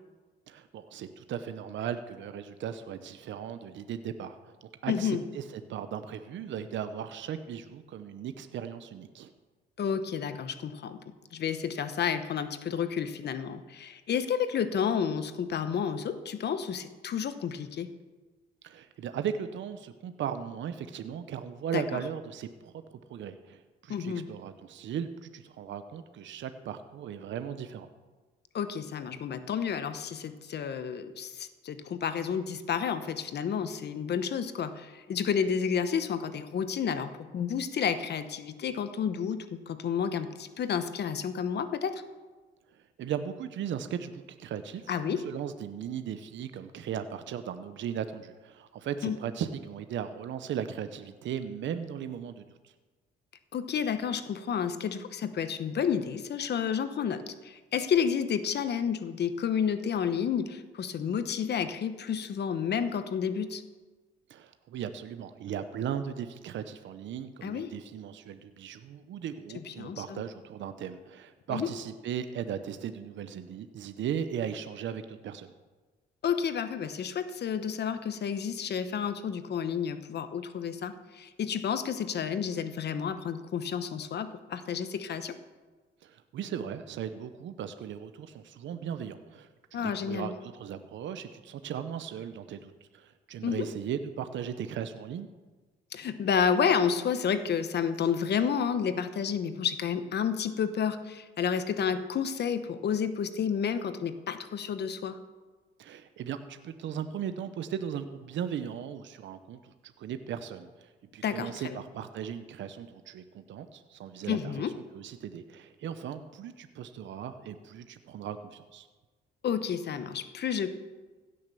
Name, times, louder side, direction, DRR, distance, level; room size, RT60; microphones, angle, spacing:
voice 1, 0.5-9.3 18.6-22.8 23.1-27.9 43.0-52.7 64.3-75.5 86.0-95.3 105.8-114.4 114.9-118.9, right 8 dB, 70° right, 10 dB, 0.8 m, -37 dB
voice 2, 4.9-5.2 9.8-11.0 11.3-17.9 21.7-22.0 23.9-24.3 28.5-39.4 39.7-42.0 44.9-45.3 49.0-49.2 53.5-63.6 67.4-67.7 69.7-70.2 71.5-71.7 76.2-85.3 89.7-90.3 93.4-93.7 95.9-105.2 111.2-111.8 114.3-114.8 119.4-120.7, left 7 dB, 55° left, 11 dB, 1.0 m, -30 dB
16.0 x 6.6 x 6.9 m, 1.3 s
cardioid pair, 90°, 20 cm